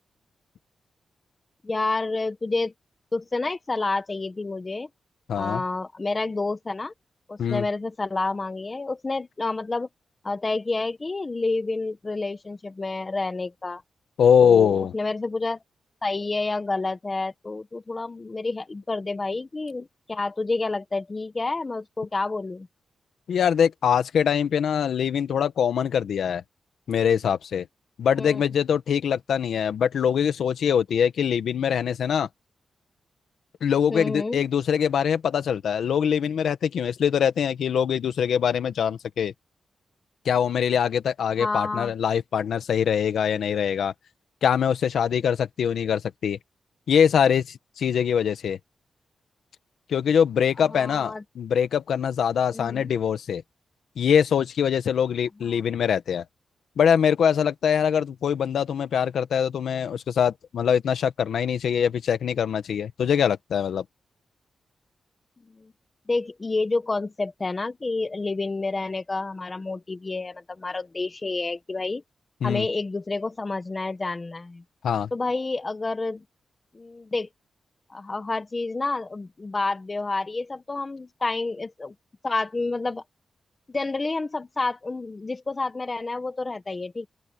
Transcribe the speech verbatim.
यार तुझे तुझसे ना एक सलाह चाहिए थी मुझे। हाँ। आ, मेरा एक दोस्त है ना, उसने हम्म। मेरे से सलाह मांगी है। उसने आ, मतलब आ, तय किया है कि लिव इन रिलेशनशिप में रहने का। तो ओ। उसने मेरे से पूछा सही है या गलत है, तो तू थोड़ा मेरी हेल्प कर दे भाई कि क्या तुझे क्या लगता है, ठीक है? मैं उसको क्या बोलूं? यार देख, आज के टाइम पे ना लिव इन थोड़ा कॉमन कर दिया है मेरे हिसाब से। बट देख, हम्म। मुझे तो ठीक लगता नहीं है। बट लोगों की सोच ये होती है कि लिव इन में रहने से ना लोगों को एक, हम्म। एक दूसरे के बारे में पता चलता है। लोग लिव इन में रहते क्यों? इसलिए तो रहते हैं कि लोग एक दूसरे के बारे में जान सके। क्या वो मेरे लिए आगे तक आगे हाँ। पार्टनर लाइफ पार्टनर सही रहेगा या नहीं रहेगा? क्या मैं उससे शादी कर सकती हूँ नहीं कर सकती? ये सारी चीजें की वजह से। क्योंकि जो ब्रेकअप है ना, हाँ। ब्रेकअप करना ज्यादा आसान है हम्म। डिवोर्स से। ये सोच की वजह से लोग लिव इन में रहते हैं। बट यार मेरे को ऐसा लगता है यार, अगर कोई बंदा तुम्हें प्यार करता है तो तुम्हें उसके साथ मतलब इतना शक करना ही नहीं चाहिए या फिर चेक नहीं करना चाहिए। तुझे क्या लगता है मतलब? देख, ये जो कॉन्सेप्ट है ना कि लिव इन में रहने का हमारा मोटिव ये है, मतलब हमारा उद्देश्य ये है कि भाई हमें हम्म। एक दूसरे को समझना है, जानना है। हाँ। तो भाई अगर हम्म, देख, ह- हर चीज ना, बात व्यवहार ये सब तो हम टाइम साथ में, मतलब जनरली हम सब साथ, जिसको साथ में रहना है वो तो रहता ही है, ठीक।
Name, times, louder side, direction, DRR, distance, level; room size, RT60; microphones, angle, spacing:
voice 1, 1.6-2.7 3.1-4.9 5.4-6.9 7.3-9.9 10.2-13.8 14.4-15.6 16.0-22.7 28.2-28.4 33.9-34.4 41.4-41.9 50.7-51.2 52.5-52.9 65.5-65.7 66.1-72.0 72.4-74.6 75.1-76.2 76.7-77.3 77.9-81.9 82.2-83.0 83.7-87.1, left 3 dB, 25° left, 1.2 m, -29 dB
voice 2, 5.3-5.6 7.4-7.7 14.2-14.9 23.3-26.4 26.9-27.7 28.0-32.3 33.6-39.3 40.2-43.9 44.4-46.4 46.9-48.6 49.9-53.4 54.0-56.2 56.8-63.8 72.4-72.7 74.8-75.1, left 8 dB, 80° left, 1.4 m, -23 dB
open air
wide cardioid pair, 160°, 0 cm